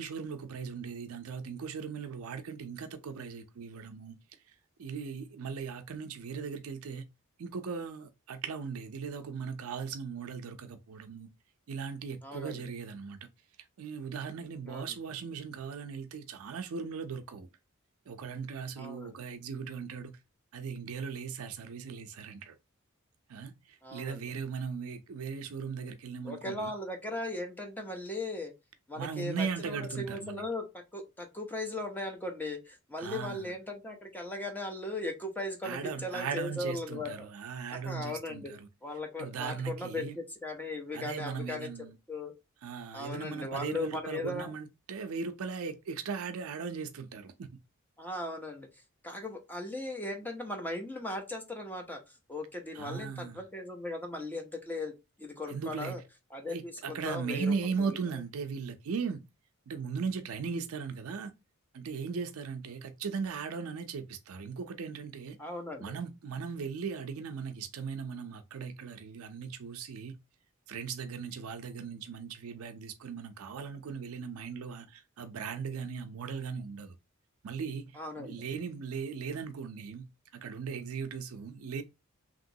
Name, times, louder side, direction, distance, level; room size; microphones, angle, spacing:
voice 1, 0.0-4.2 4.5-7.1 7.4-11.3 11.7-13.2 13.8-17.5 18.1-20.2 20.5-22.6 23.3-26.7 28.9-30.4 33.0-33.5 35.6-38.7 39.2-40.2 40.9-41.9 42.6-47.6 52.7-53.4 55.5-56.0 56.5-59.2 59.7-61.3 61.7-65.4 65.8-70.2 70.7-77.0 77.4-80.1 80.3-81.8, right 5 dB, 70° right, 0.4 m, -38 dB
voice 2, 12.2-12.6 14.7-14.9 18.8-19.2 23.8-24.3 26.2-28.5 28.9-30.6 30.9-37.3 37.7-38.5 38.8-41.7 42.1-42.3 42.9-44.5 48.0-48.7 49.0-52.0 52.3-54.9 55.2-56.0 56.3-57.5 57.9-58.0 65.4-65.9 77.9-78.4, left 2 dB, 10° left, 0.6 m, -38 dB
2.9 x 2.9 x 2.6 m
head